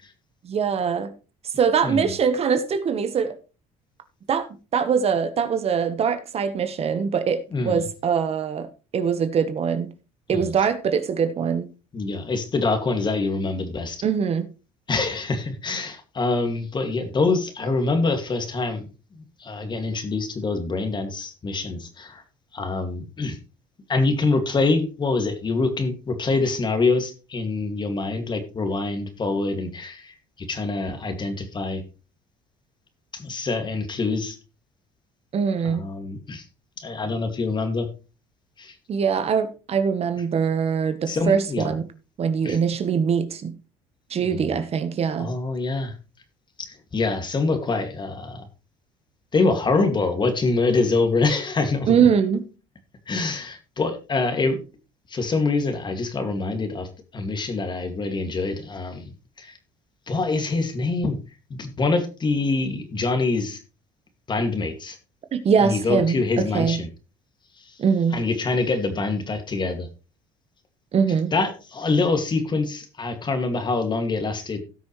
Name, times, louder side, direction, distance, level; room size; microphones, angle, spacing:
voice 1, 0.4-1.1 1.6-3.3 4.3-4.5 4.7-9.9 10.3-11.7 14.0-14.5 35.3-35.8 38.9-41.8 42.2-43.5 44.1-45.3 51.9-52.4 65.3-66.8 67.8-68.2 70.9-71.3, right 6 dB, 45° right, 1.2 m, -22 dB
voice 2, 7.5-7.9 10.3-10.5 11.9-14.0 14.9-18.9 19.1-22.2 22.5-23.4 23.9-31.8 33.1-34.4 35.6-36.4 36.8-37.9 38.6-38.7 41.1-41.7 42.4-42.6 44.2-44.6 45.2-45.9 46.6-48.4 49.3-51.9 53.1-54.6 55.1-56.9 57.1-59.0 59.4-59.5 60.1-61.2 61.6-63.6 64.3-65.0 65.6-66.9 67.6-67.8 68.1-69.9 71.3-74.6, left 3 dB, 30° left, 2.3 m, -25 dB
17.5 x 6.3 x 3.2 m
cardioid pair, 105°, 15 cm